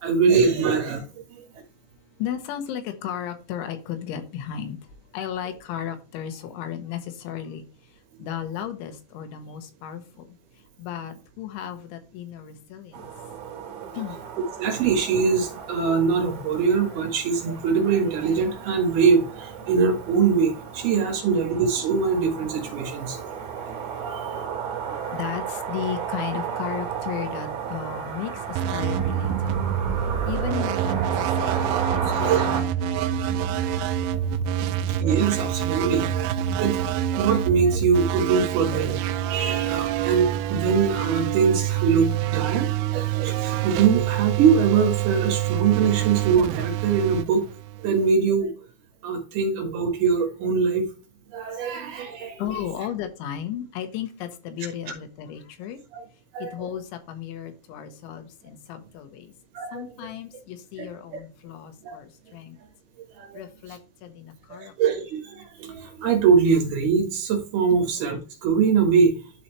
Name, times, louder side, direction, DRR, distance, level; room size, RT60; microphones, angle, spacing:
voice 1, 0.0-1.4 13.6-13.7 14.6-23.4 23.7-25.1 32.0-32.5 33.6-33.7 34.7-36.8 37.1-47.5 47.8-48.5 49.0-50.9 51.3-52.4 55.9-56.0 56.3-56.5 59.5-59.9 60.8-61.2 61.8-62.0 63.1-63.4 64.5-69.1, right 6 dB, 65° right, 4 dB, 3.2 m, -23 dB
voice 2, 2.2-4.8 5.1-7.6 8.2-10.4 10.8-13.1 13.9-14.2 25.1-29.7 30.0-31.0 31.4-33.6 34.6-34.8 52.4-55.8 56.4-59.3 59.7-62.6 63.3-64.7, left 10 dB, 85° left, 8 dB, 3.5 m, -35 dB
sound 1, 12.9-32.6, right 7 dB, 45° right, 3.2 m, -33 dB
sound 2, 28.6-48.1, right 10 dB, 85° right, 2.9 m, -26 dB
12.0 x 4.2 x 3.1 m, 0.35 s
omnidirectional pair, 5.3 m